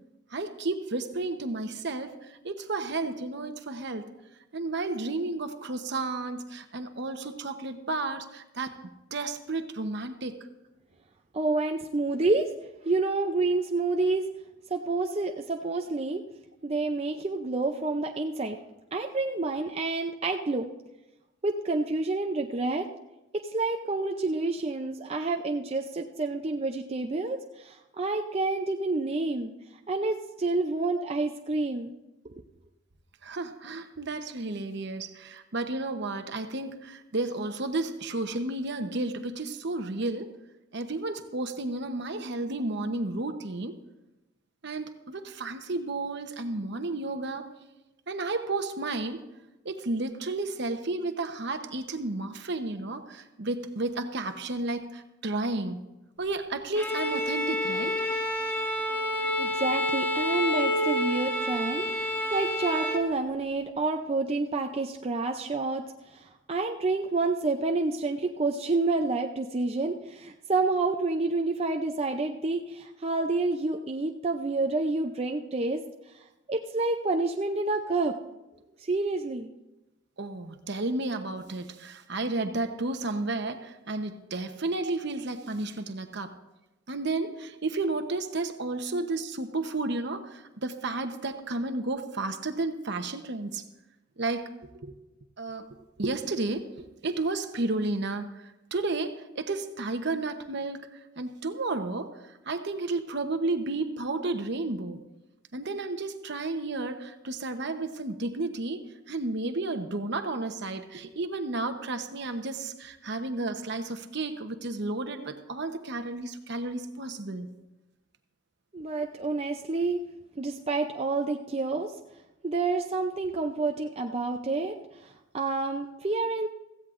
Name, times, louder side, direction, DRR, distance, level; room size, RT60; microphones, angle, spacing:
voice 1, 0.3-4.1 4.5-10.4 33.2-40.3 40.7-43.8 44.6-47.5 48.1-49.2 49.6-55.8 56.2-58.0 80.2-86.3 86.9-93.6 94.2-94.9 95.4-95.7 96.0-100.9 101.2-105.0 105.5-117.5, right 2 dB, 60° right, 8 dB, 0.9 m, -32 dB
voice 2, 11.3-12.5 12.8-14.3 14.7-16.2 16.6-18.6 18.9-20.7 21.4-22.9 23.5-29.5 29.9-32.0 32.2-32.3 59.4-75.8 76.1-78.1 78.8-79.5 118.7-120.0 120.4-121.9 122.4-126.5, right 3 dB, 30° right, 3 dB, 0.5 m, -29 dB
Bowed string instrument, 56.8-63.1, left 1 dB, 10° left, 1.3 m, -28 dB
16.0 x 15.0 x 2.5 m, 0.99 s
head